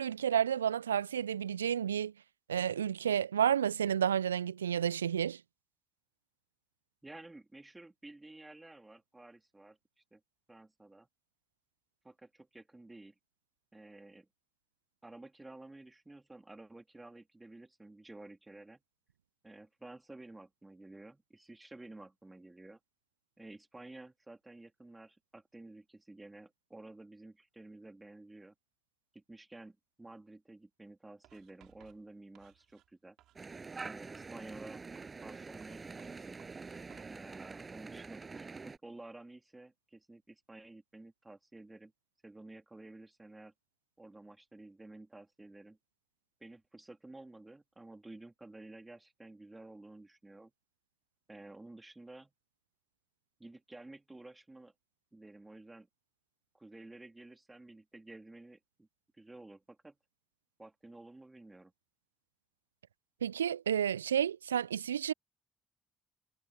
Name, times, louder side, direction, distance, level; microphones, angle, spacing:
voice 1, 0.0-2.1 2.5-5.4 63.2-65.1, right 9 dB, 85° right, 0.3 m, -31 dB
voice 2, 7.0-9.8 10.1-10.2 10.5-11.1 12.0-13.1 13.7-14.3 15.0-18.8 19.4-22.8 23.4-28.5 29.1-33.2 33.8-34.8 35.2-36.4 37.1-41.9 42.2-43.5 44.0-45.8 46.4-50.5 51.3-52.3 53.4-54.7 55.1-55.9 56.5-58.9 59.1-60.0 60.6-61.7, right 2 dB, 15° right, 3.4 m, -52 dB
Writing, 31.2-32.9 33.2-33.7 34.4-37.1, right 14 dB, 65° right, 5.6 m, -65 dB
sound 1, 33.4-38.8, right 4 dB, 35° right, 7.5 m, -46 dB
figure-of-eight pair, 40°, 0 cm